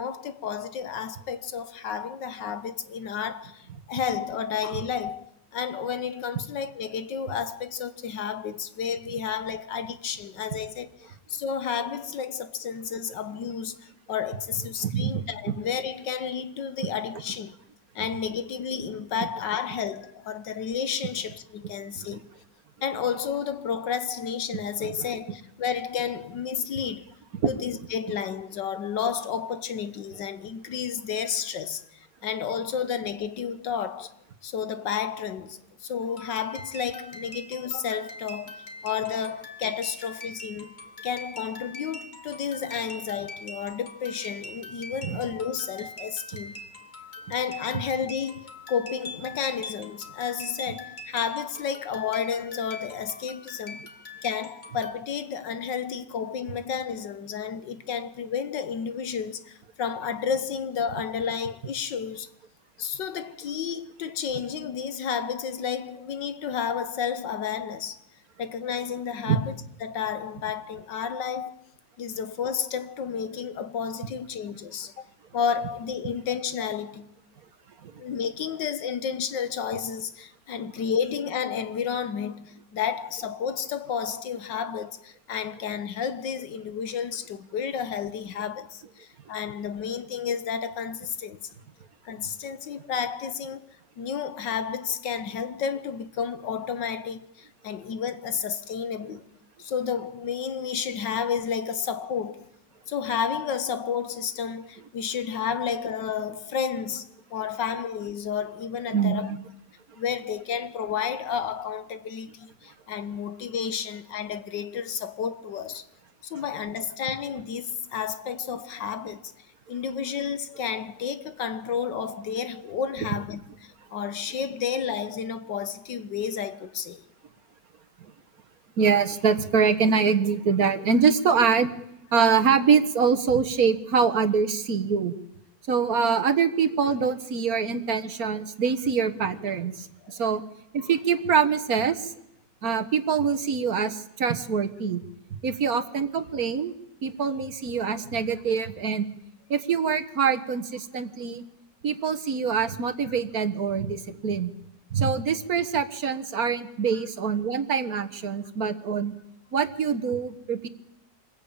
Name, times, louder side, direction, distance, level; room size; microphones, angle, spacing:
voice 1, 0.0-17.6 17.9-22.3 22.8-27.1 27.5-31.8 32.2-34.1 34.4-40.8 41.0-46.6 47.3-53.9 54.2-62.3 62.8-68.0 68.4-69.5 69.8-71.5 72.0-75.1 75.3-77.1 78.0-91.5 92.1-99.2 99.6-102.5 102.9-109.3 110.0-115.8 116.2-119.3 119.7-127.0 140.8-140.9, left 7 dB, 80° left, 1.8 m, -31 dB
voice 2, 14.8-15.5 18.0-18.1 24.8-24.9 27.3-27.4 45.1-45.2 69.3-69.4 77.8-77.9 108.9-109.4 128.8-131.7 132.1-135.1 135.7-140.4 140.7-142.1 142.6-145.0 145.3-146.7 147.0-149.1 149.5-151.4 151.8-154.5 154.9-159.1 159.5-160.7, right 6 dB, 55° right, 1.7 m, -24 dB
sound 1, 36.1-54.9, left 2 dB, 25° left, 2.2 m, -43 dB
26.0 x 20.5 x 8.8 m
omnidirectional pair, 1.9 m